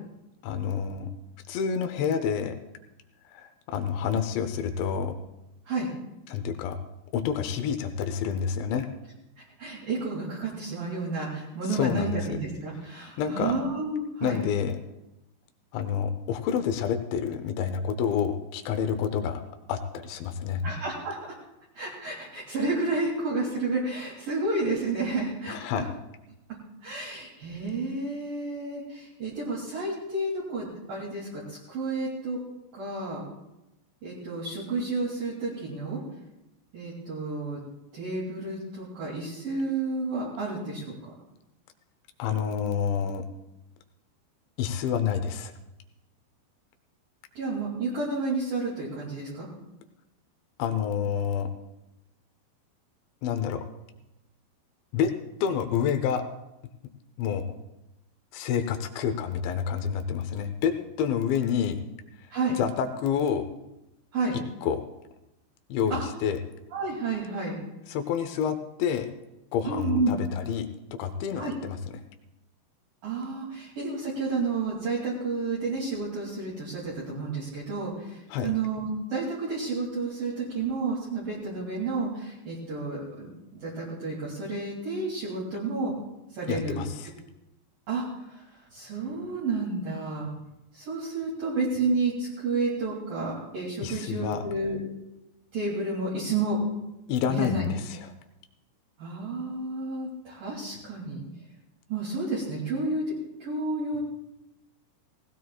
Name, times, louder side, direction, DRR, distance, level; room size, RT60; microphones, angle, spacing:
voice 1, 0.4-1.1 1.5-2.6 3.3-5.1 6.3-6.8 7.1-8.9 11.7-12.2 13.2-13.5 14.2-14.8 15.7-19.4 19.7-20.6 25.5-25.9 42.2-43.2 44.6-45.5 50.6-51.5 53.2-53.6 54.9-55.1 55.4-56.3 57.2-57.5 58.3-61.8 62.6-63.5 64.3-64.8 65.7-66.4 67.9-69.1 69.5-71.8 78.3-78.5 86.5-87.1 93.8-94.4 97.1-98.1, left 7 dB, 80° left, 7 dB, 2.8 m, -28 dB
voice 2, 9.4-14.4 20.6-21.2 21.8-25.8 26.8-32.4 32.7-33.2 34.0-36.0 36.7-37.6 37.9-40.9 47.4-49.5 62.3-62.6 64.1-64.4 65.9-66.0 66.7-67.6 69.7-70.2 71.4-71.6 73.0-85.9 86.3-86.8 87.9-88.0 88.3-88.4 88.7-90.3 90.7-94.8 95.5-96.6 97.3-97.6 99.0-101.2 101.9-103.0 103.4-104.0, right 3 dB, 50° right, -7 dB, 3.8 m, -31 dB
19.0 x 17.0 x 2.4 m, 0.93 s
omnidirectional pair, 5.9 m